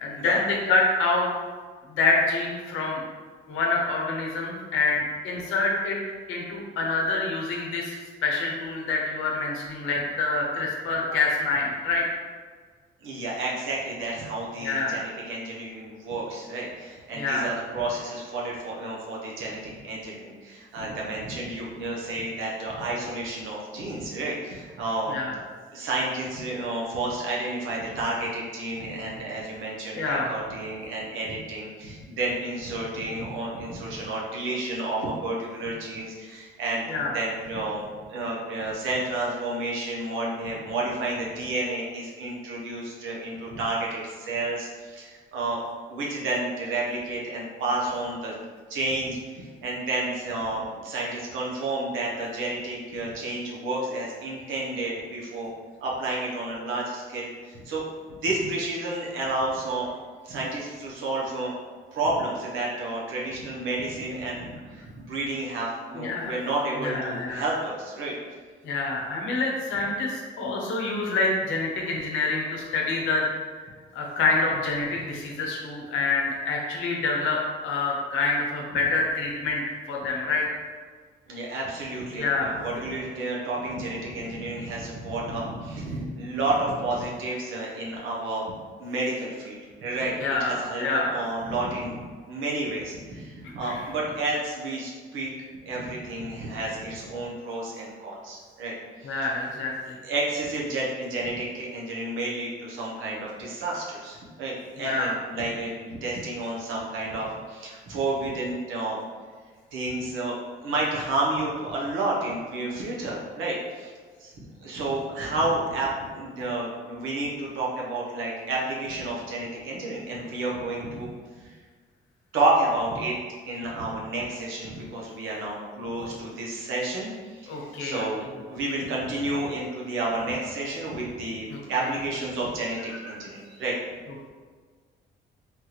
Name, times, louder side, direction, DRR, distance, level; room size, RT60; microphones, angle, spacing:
voice 1, 0.0-1.3 1.9-3.0 3.5-6.0 6.3-12.0 14.6-15.0 17.1-17.5 25.1-25.3 29.9-30.3 36.9-37.1 65.9-66.3 66.8-67.4 68.6-73.3 73.9-79.6 79.9-80.4 82.1-82.5 90.2-91.2 93.4-93.8 99.0-100.0 104.8-105.1 127.5-128.1 131.5-131.9, left 3 dB, 90° left, -1 dB, 0.7 m, -26 dB
voice 2, 13.0-25.2 25.7-45.6 45.9-48.3 48.7-55.5 55.8-59.9 60.3-61.5 61.9-68.1 81.3-88.4 88.8-95.3 95.7-99.1 100.0-109.0 109.7-110.3 110.6-113.9 114.2-121.1 121.4-121.5 122.3-123.1 123.5-133.7, right 2 dB, 85° right, -4 dB, 0.8 m, -30 dB
3.5 x 2.4 x 2.9 m, 1.5 s
cardioid pair, 90°, 20 cm